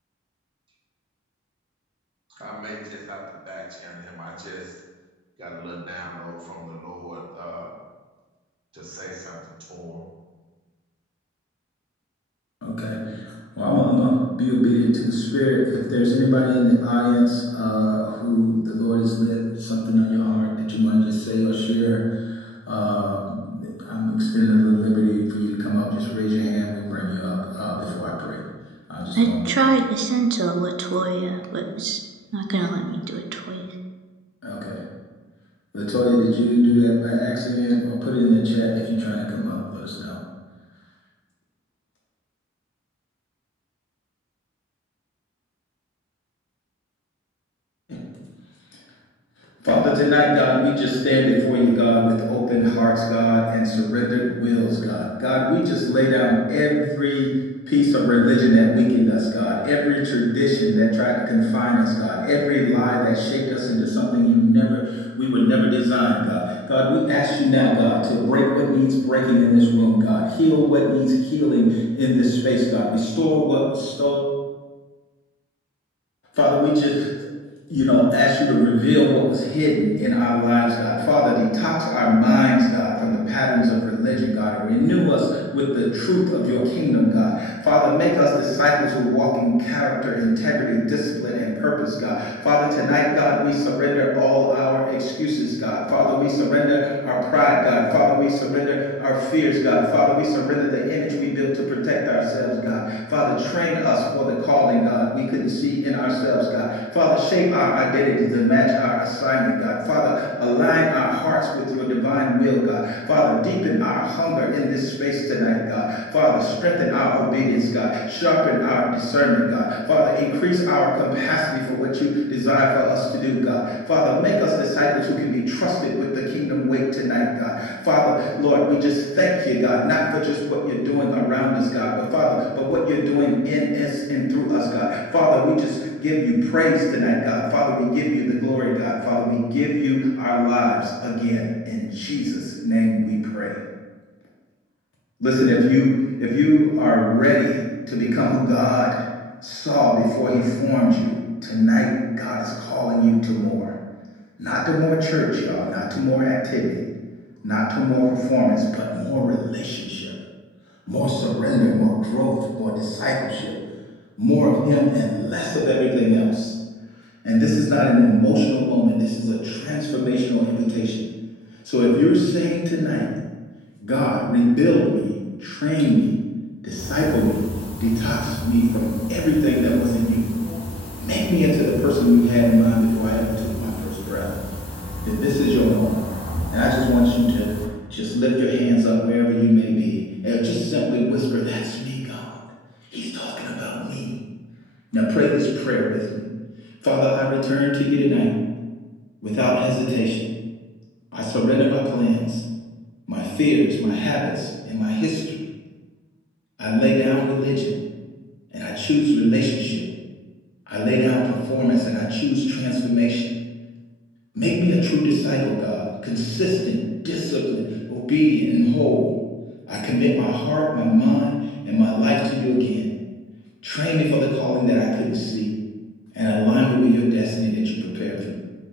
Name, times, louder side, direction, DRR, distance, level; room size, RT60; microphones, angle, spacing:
voice 1, 2.4-4.8 5.4-7.7 8.7-10.0 13.0-13.2, equal, 30° right, -4 dB, 1.0 m, -38 dB
voice 2, 12.6-28.4 28.9-29.4 34.4-34.8 35.7-40.2 47.9-48.0 49.6-57.3 57.7-74.2 76.4-77.1 77.7-143.6 145.2-147.6 147.9-149.1 149.4-151.2 151.4-153.7 154.4-156.8 157.4-160.1 160.9-163.6 164.2-166.6 167.2-171.1 171.6-173.1 173.8-175.1 175.4-176.1 176.6-177.4 177.8-180.3 180.9-184.3 185.0-186.0 186.5-187.5 187.9-192.4 192.9-194.2 194.9-196.2 196.8-198.3 199.2-200.3 201.1-202.4 203.1-205.5 206.6-207.8 208.5-209.8 210.7-213.3 214.3-219.1 219.7-222.9 223.6-225.5 226.1-228.3, left 1 dB, 90° left, -4 dB, 0.7 m, -20 dB
voice 3, 29.1-32.0 32.3-33.7, right 4 dB, 75° right, 5 dB, 0.4 m, -23 dB
sound 1, 176.8-187.7, left 1 dB, 30° left, 0.6 m, -32 dB
5.6 x 2.3 x 3.9 m, 1.3 s
head